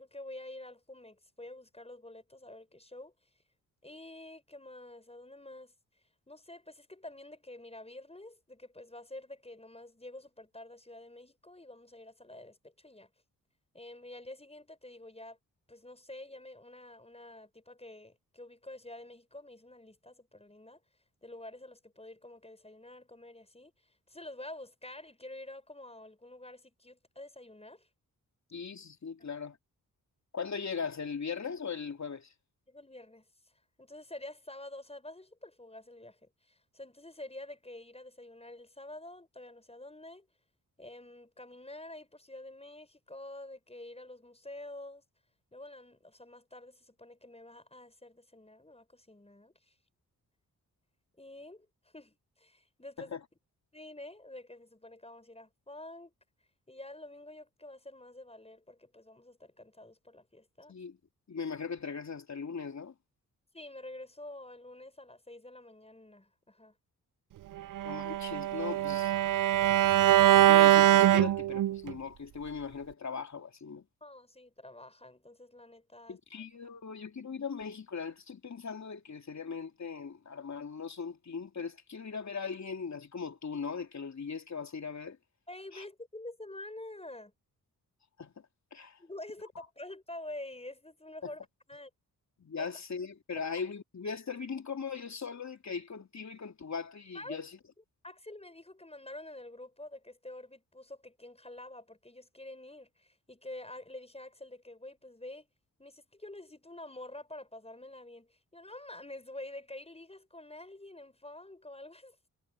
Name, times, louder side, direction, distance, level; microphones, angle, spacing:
voice 1, 0.0-3.1 3.8-5.7 6.3-13.1 13.7-15.4 15.7-20.8 21.2-23.7 24.1-27.9 29.2-29.4 32.7-33.3 33.8-40.3 40.8-45.0 45.5-49.8 51.2-51.7 51.9-53.2 53.7-56.1 56.7-60.7 63.5-66.7 69.6-69.9 74.0-76.4 85.5-87.3 89.0-91.9 92.6-92.7 97.1-97.4 98.0-105.5 105.8-112.3, left 1 dB, 15° left, 6.4 m, -48 dB
voice 2, 28.5-29.6 30.3-32.3 53.0-53.2 60.7-61.0 61.3-62.9 67.8-69.2 70.5-73.8 76.1-85.2 85.7-85.8 88.2-88.3 88.7-89.0 91.2-91.3 92.4-97.5, left 5 dB, 50° left, 3.2 m, -39 dB
Bowed string instrument, 67.7-71.9, right 13 dB, 60° right, 0.5 m, -23 dB
cardioid pair, 55°, 37 cm